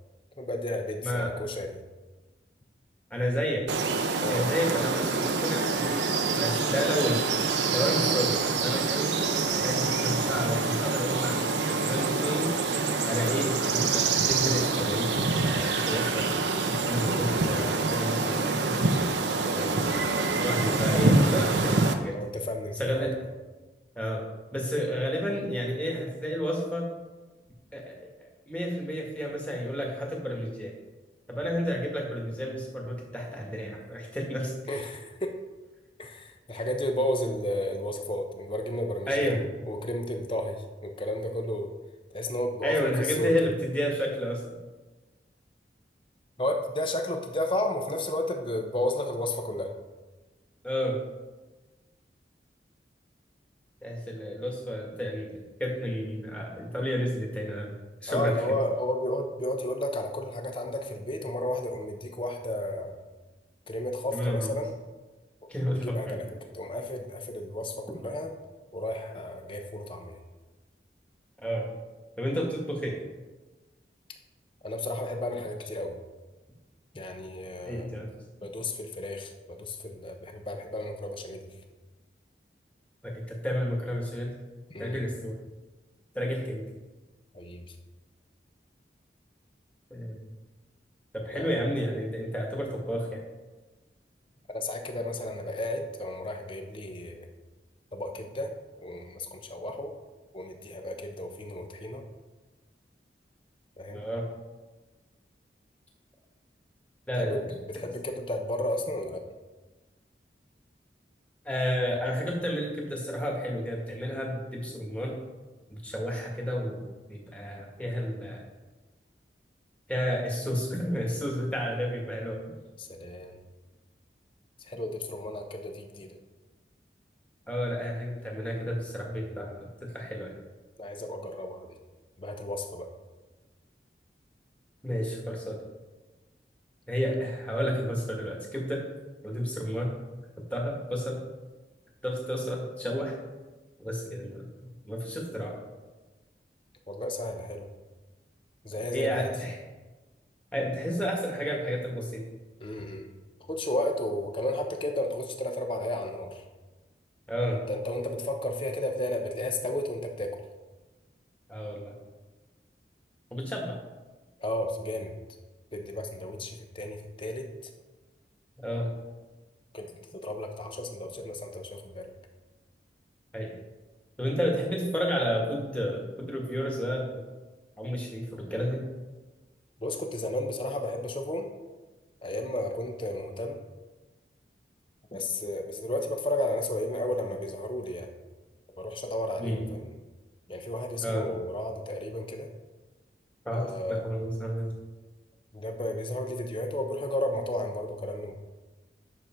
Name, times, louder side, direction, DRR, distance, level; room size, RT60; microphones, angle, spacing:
voice 1, 0.4-1.8 4.2-4.5 22.1-23.1 34.7-35.3 36.0-41.7 42.1-43.3 46.4-49.7 58.1-62.9 63.7-64.7 65.8-66.3 66.5-68.3 68.7-70.2 74.6-76.0 76.9-77.9 78.4-81.5 84.7-85.0 87.3-87.8 91.3-91.6 94.5-97.3 97.9-98.5 98.8-99.9 100.3-102.0 103.8-104.0 107.2-107.4 107.7-109.2 122.8-123.4 124.6-126.2 130.8-131.8 132.2-132.9 146.9-147.7 148.6-149.3 152.6-153.1 153.5-156.4 157.5-160.4 164.4-165.1 165.7-167.5 169.7-172.1 179.8-181.5 182.2-183.6 185.1-188.1 188.8-190.0 190.5-192.5 193.5-194.0 195.5-198.3, left 1 dB, 30° left, 5 dB, 0.9 m, -33 dB
voice 2, 3.1-3.6 4.3-7.3 7.7-9.2 9.6-12.5 13.1-16.3 16.6-18.7 19.4-22.3 22.8-23.1 23.9-24.2 24.5-26.8 27.7-28.1 28.5-30.7 31.3-34.8 39.1-39.4 42.6-44.4 50.6-51.0 53.8-58.3 64.1-64.5 65.5-66.2 71.4-71.7 72.2-73.0 77.6-78.1 83.0-84.4 84.8-85.4 86.1-86.6 89.9-90.2 91.1-93.2 103.9-104.3 107.1-107.6 111.4-115.2 115.7-116.8 117.1-118.4 119.9-122.4 127.5-130.3 134.8-135.6 136.9-138.9 139.2-139.9 140.5-141.2 142.0-143.2 143.8-145.5 148.9-149.6 150.5-152.2 157.3-157.6 161.5-161.9 163.3-163.8 168.6-168.9 173.3-173.5 174.2-177.2 177.8-178.9 189.4-189.6 191.0-191.2 193.4-194.7, equal, 10° left, -1 dB, 1.7 m, -31 dB
sound 1, 3.7-21.9, right 3 dB, 90° right, 0.8 m, -26 dB
9.7 x 6.7 x 4.5 m, 1.2 s
head